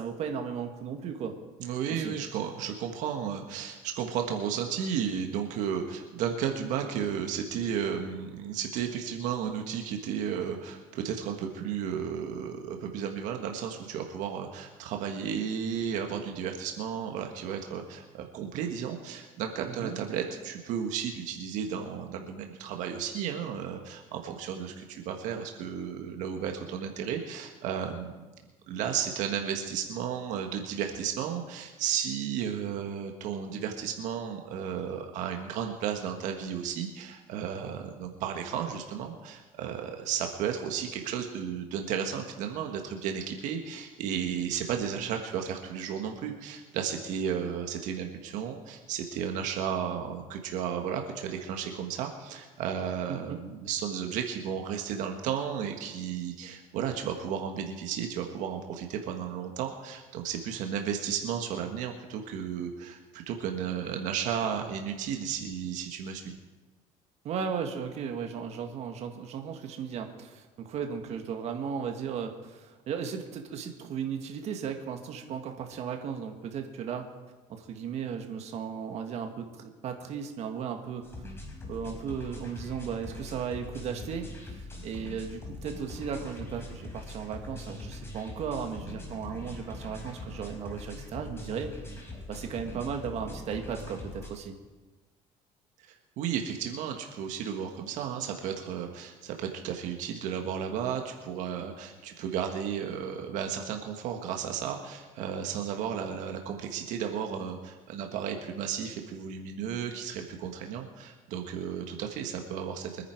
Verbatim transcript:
vaut pas énormément le coup non plus, quoi, Oui, aussi. oui, je com je comprends, heu, je comprends ton ressenti et donc heu, dans le cas du Mac, heu, c'était, hem, c'était effectivement un outil qui était, heu, peut-être un peu plus, heu, un peu plus ambivalent dans le sens où tu vas pouvoir, heu, travailler, avoir du divertissement, voilà, qui va être, heu complet disons. Dans le cadre de Mmh la mh. tablette, tu peux aussi l'utiliser dans dans le domaine du travail aussi, hein, heu, en fonction de ce que tu vas faire et ce que là où va être ton intérêt. Hem, Là, c'est un investissement, heu, de divertissement. Si, heu, ton divertissement, heu, a une grande place dans ta vie aussi, heu, donc par l'écran justement, heu, ça peut être aussi quelque chose de d'intéressant finalement d'être bien équipé et c'est pas des achats que tu vas faire tous les jours non plus. Là, c'était, heu, c'était une impulsion, c'était un achat que tu as voilà, que tu as déclenché comme ça. Mmh Hem, mh. Ce sont des objets qui vont rester dans le temps et qui voilà, tu vas pouvoir en bénéficier, tu vas pouvoir en profiter pendant longtemps. Donc c'est plus un investissement sur l'avenir plutôt que plutôt qu'un, heu, un achat inutile si si tu me suis. Ouais, ouais, je OK, ouais, j'en j'entends j'entends j'entends ce que tu me dis, hein. Donc ouais, donc heu, je dois vraiment, on va dire, heu, d'ailleurs essayer de peut-être aussi de trouver une utilité. C'est vrai que pour l'instant, je suis pas encore parti en vacances, donc peut-être que là, entre guillemets, heu, je me sens, on va dire un peu tr pas triste, mais en vrai un peu, heu, un peu, heu, en me disant: «Bah, est-ce que ça va le coup d'acheter?» Et heu, du coup, peut-être aussi là, quand je vais pas je vais partir en vacances, alors je sais pas encore, hein, mais je veux dire quand à un moment je vais partir en vacances, quand j'aurai ma voiture et cetera, je me dirai: «Bah, c'est quand même pas mal d'avoir un petit iPad quoi», peut-être aussi. Oui, effectivement, tu peux aussi le voir comme ça, hein. Ça peut être, heu, ça peut être tout à fait utile de l'avoir là-bas. Tu pourras tu peux garder, heu, bah, un certain confort grâce à ça, heu, sans avoir la la la complexité d'avoir, heu, un appareil plus massif et plus volumineux qui serait plus contraignant. Donc, heu, tout à fait, ça peut avoir cet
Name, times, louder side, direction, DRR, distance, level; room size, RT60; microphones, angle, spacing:
voice 1, 0.0-1.4 1.9-2.1 19.6-20.0 53.1-53.4 67.2-77.1 77.5-81.1 81.7-92.0 92.3-94.5, right 7 dB, 60° right, 4 dB, 1.8 m, -36 dB
voice 2, 1.6-28.3 28.7-66.3 95.8-95.9 96.2-113.0, right 8 dB, 80° right, 3 dB, 1.6 m, -33 dB
sound 1, 81.0-94.3, left 2 dB, 20° left, 4.6 m, -42 dB
24.5 x 9.9 x 4.7 m, 1.2 s
cardioid pair, 115°, 13 cm